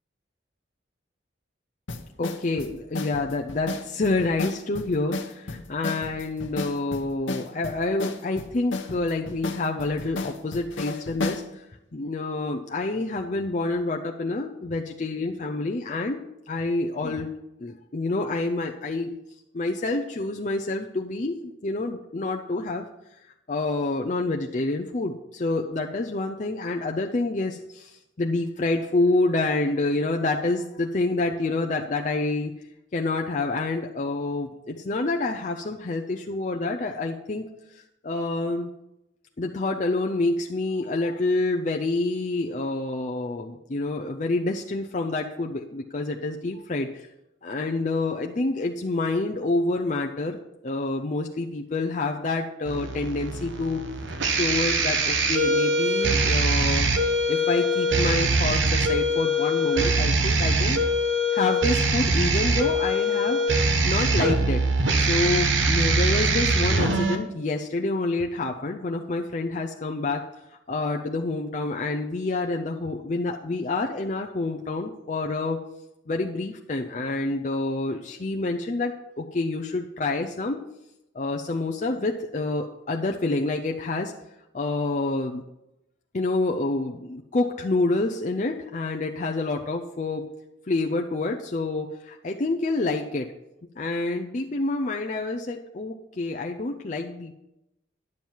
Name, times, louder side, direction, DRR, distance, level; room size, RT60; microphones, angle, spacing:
sound 1, 1.9-11.5, left 2 dB, 75° left, 0.8 m, -33 dB
voice 1, 2.2-11.4 11.9-17.3 17.6-19.2 19.5-22.9 23.5-32.5 32.9-38.7 39.4-47.1 47.4-50.4 50.6-53.9 54.3-56.9 57.3-60.8 61.3-63.4 63.8-64.6 65.0-70.2 70.7-75.6 76.1-80.6 81.1-84.1 84.5-85.4 86.1-90.2 90.7-93.3 93.8-97.3, left 2 dB, 40° left, 2 dB, 0.5 m, -28 dB
sound 2, 52.7-67.2, right 1 dB, 70° right, 1.0 m, -23 dB
10.5 x 7.3 x 4.6 m, 0.89 s
head